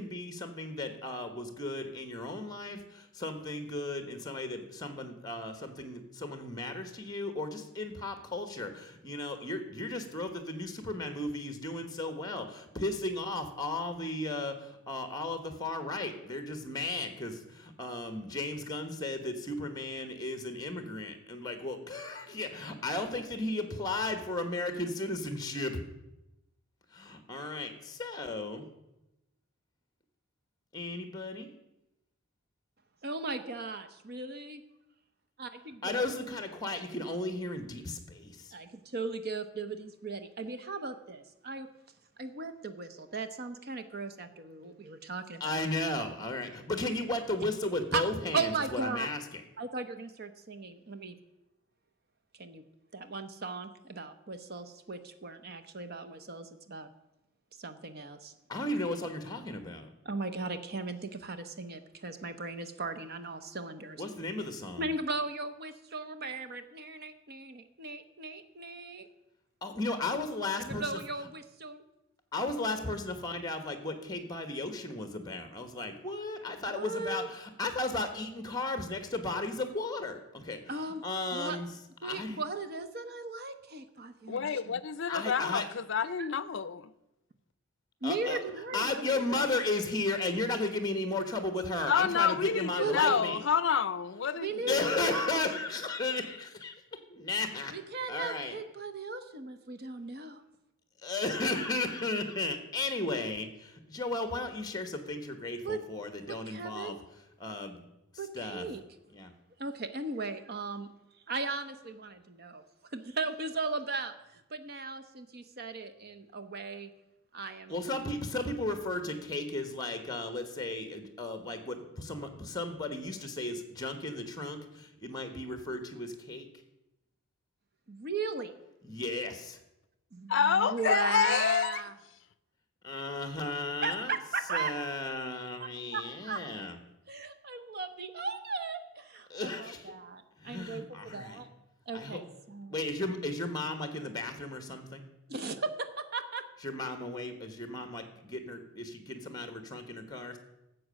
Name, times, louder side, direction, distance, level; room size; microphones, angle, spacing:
voice 1, 0.0-25.8 26.9-28.7 30.7-31.5 35.8-38.5 45.4-49.4 58.5-59.9 64.0-64.9 69.6-71.0 72.3-81.7 82.0-82.4 85.1-85.6 88.0-88.4 88.7-93.4 94.6-97.7 98.1-98.6 101.0-107.0 107.4-107.8 108.3-108.7 109.1-109.3 117.7-126.5 128.8-129.6 132.8-134.1 134.5-136.8 139.3-139.9 140.4-141.4 141.9-142.2 142.7-145.1 146.6-150.4, left 2 dB, 20° left, 1.3 m, -35 dB
voice 2, 33.0-34.6 35.4-36.0 38.5-41.7 42.2-45.7 47.9-48.0 48.3-49.1 49.6-51.1 52.4-52.6 52.9-56.9 57.6-58.3 60.0-64.0 64.8-69.1 70.6-71.8 76.7-77.3 80.7-81.0 81.3-81.6 82.0-84.7 86.2-86.3 88.0-89.5 92.8-93.2 94.4-95.4 97.7-100.4 105.6-105.8 106.3-107.0 108.2-108.8 109.6-110.9 111.3-112.6 112.9-116.9 117.3-117.7 127.9-128.5 130.1-131.9 133.8-134.7 135.6-136.4 137.1-141.5 141.9-142.7 145.3-146.5, right 3 dB, 50° right, 0.9 m, -37 dB
voice 3, 84.3-86.9 91.9-94.8 130.3-131.8, left 7 dB, 60° left, 0.5 m, -28 dB
12.5 x 7.7 x 6.4 m
head